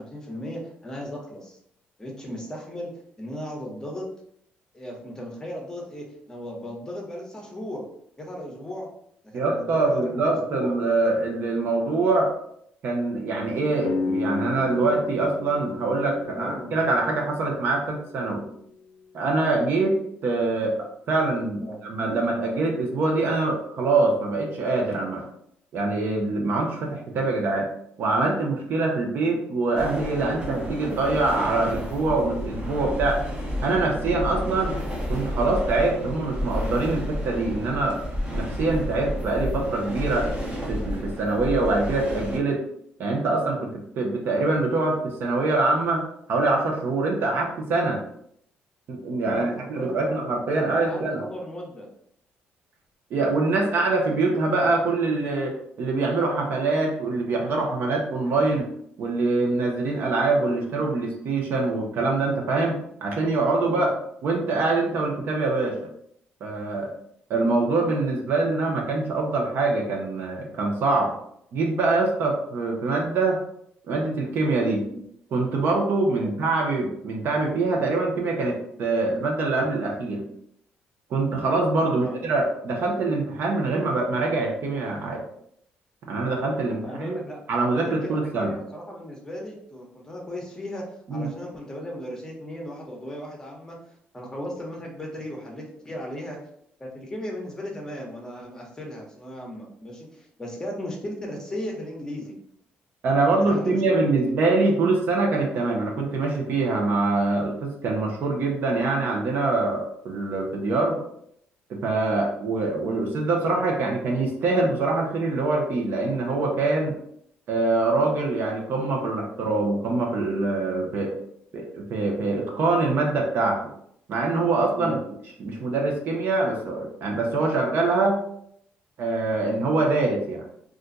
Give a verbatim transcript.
ميتين في المية انا عايز اخلص، مبقتش مستحمل ان انا اقعد اتضغط. انت متخيل الضغط ايه؟ انا بتضغط بقالي تسع شهور، جت على اسبوع يا اسطى بالظبط. الموضوع كان يعني ايه؟ يعني انا دلوقتي اصلا هقول لك، احكي لك على حاجه حصلت معايا في ثالثه ثانوي. انا جيت آه، فعلا لما لما اتاجلت اسبوع دي انا خلاص ما بقتش قادر. انا يعني ما عدتش فاتح كتاب يا جدعان، وعملت مشكله في البيت، واهلي ايه ده انت هتيجي تضيع على اسبوع ومش اسبوع بتاع. انا نفسيا اصلا كنت خلاص تعبت، هم مش مقدرين الحته دي ان انا نفسيا تعبت بقالي فتره كبيره في الثانويه، وبعد كده اتاجلت. يعني انت اصلا كنت تقريبا بتقعد في الثانويه العامه حوالي عشر شهور، انت قعدت سنه. يعني احنا دفعتنا حرفيا قعدت سنه، والناس قاعده في بيوتها بقى، كل اللي, اللي بيعملوا حفلات واللي بيحضروا حفلات اونلاين واللي منزلين العاب واللي اشتروا بلاي ستيشن والكلام ده، انت فاهم، عشان يقعدوا بقى وانت قاعد انت والكتاب يا باشا. فالموضوع بالنسبه لنا ما كانش افضل حاجه، كان كان صعب. جيت بقى يا اسطى في ماده في ماده الكيمياء دي، كنت برضو من تعبي من تعبي فيها. تقريبا الكيمياء كانت الماده اللي قبل الاخير، كنت خلاص برضو مش قادر. دخلت الامتحان من غير ما راجع الكيمياء عادي. يعني انا دخلت الامتحان على مذاكره طول السنه. بصراحه بالنسبه لي كنت انا كويس فيها، علشان انا كنت بادئ مدرسين اتنين، واحد عضويه وواحد عامه. انا خلصت المنهج بدري وحليت كتير عليها. كانت الكيمياء بالنسبه لي تمام، وانا مقفلها في ثانويه عامه ماشي، بس كانت مشكلتي الاساسيه في الانجليزي. انا برضه الكيمياء بالنسبه لي طول السنه كانت تمام، انا كنت ماشي فيها مع الاستاذ كان مشهور جدا يعني عندنا في ديار. ف والاستاذ ده بصراحه يعني كان يستاهل بصراحه الخير اللي هو فيه، لان هو كان راجل يعني قمه في الاحترام وقمه في في في, في اتقان الماده بتاعته، مع ان هو اصلا مش مدرس كيمياء، بس يعني بس هو شغالها ان هو دارس يعني.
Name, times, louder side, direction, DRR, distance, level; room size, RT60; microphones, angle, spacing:
voice 1, 0.0-1.6 2.0-2.9 3.2-4.0 4.7-7.9 8.2-8.9 9.2-10.8 16.4-16.8 21.6-21.8 49.2-50.2 50.5-51.9 63.7-63.9 74.9-75.0 76.2-76.3 81.9-82.2 86.8-87.4 87.8-93.8 94.1-96.4 96.8-102.4 103.4-104.4 124.8-125.0, equal, 15° left, -1 dB, 0.9 m, -36 dB
voice 2, 9.3-12.3 12.8-18.5 19.1-25.3 25.7-27.7 28.0-33.2 33.6-34.7 35.1-38.0 38.3-40.3 40.7-42.6 43.0-46.0 46.3-48.0 48.9-51.2 53.1-58.7 59.0-63.9 64.2-65.8 66.4-66.9 67.3-71.1 71.5-73.4 73.9-74.9 75.3-80.2 81.1-85.2 86.1-87.2 87.5-88.5 91.1-91.3 103.0-111.0 111.7-117.0 117.5-121.1 121.5-123.6 124.1-125.0 125.4-128.2 129.0-130.4, right 3 dB, 65° right, 1 dB, 0.7 m, -24 dB
sound 1, 13.8-19.6, left 3 dB, 85° left, 0.5 m, -34 dB
sound 2, 29.8-42.4, equal, 30° right, 0.9 m, -31 dB
2.5 x 2.2 x 3.9 m, 0.70 s
cardioid pair, 110°, 4 cm